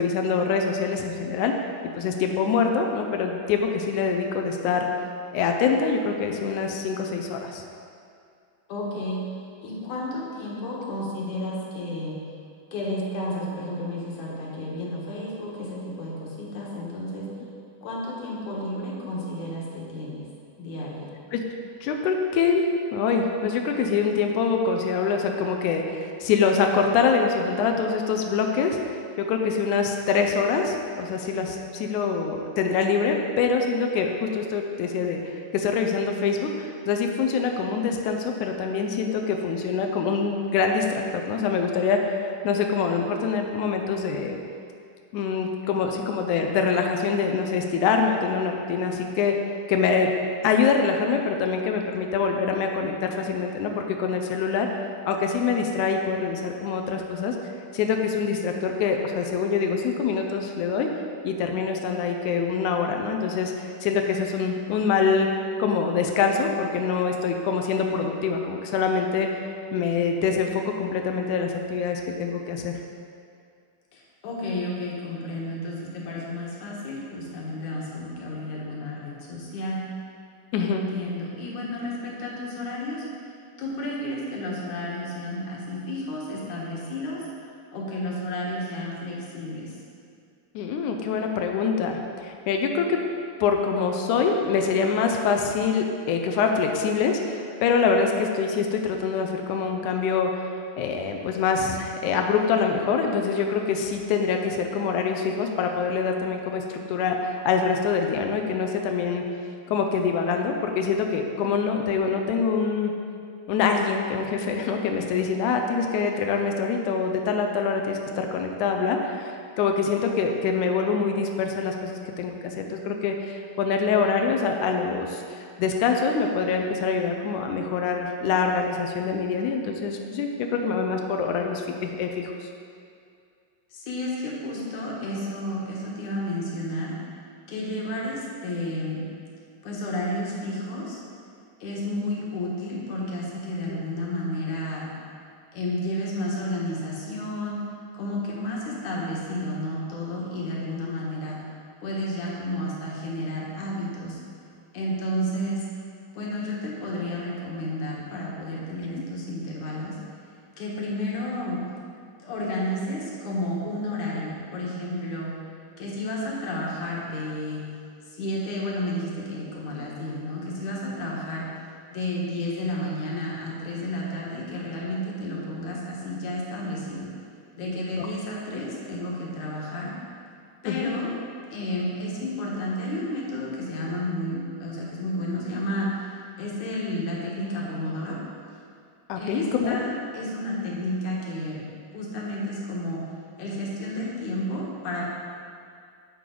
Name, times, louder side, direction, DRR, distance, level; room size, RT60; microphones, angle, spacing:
voice 1, 0.0-1.6 2.0-5.0 5.3-7.6 21.3-21.4 21.8-22.6 22.9-44.4 45.1-49.4 49.7-50.1 50.4-54.7 55.0-57.3 57.7-60.9 61.2-69.5 69.7-72.7 80.5-80.8 90.5-93.0 93.4-100.4 100.8-106.6 106.9-109.2 109.7-112.9 113.5-132.3 143.6-143.8 178.0-178.1 180.7-180.9 189.1-189.8, left 5 dB, 85° left, 3 dB, 1.7 m, -25 dB
voice 2, 8.7-9.2 9.6-12.2 12.7-17.3 17.8-20.2 20.6-21.1 73.9-79.8 80.5-83.0 83.6-87.2 87.7-89.7 133.7-137.0 137.5-139.0 139.6-141.0 141.6-144.9 145.5-147.6 147.9-151.4 151.8-154.2 154.7-155.6 156.1-160.0 160.6-161.6 162.2-165.4 165.8-167.6 168.1-171.5 171.9-177.1 177.6-179.9 180.6-181.1 181.5-188.2 189.2-191.6 191.9-193.0 193.4-195.0, left 1 dB, 60° left, -4 dB, 2.7 m, -31 dB
9.4 x 8.4 x 3.9 m, 2.3 s
omnidirectional pair, 4.3 m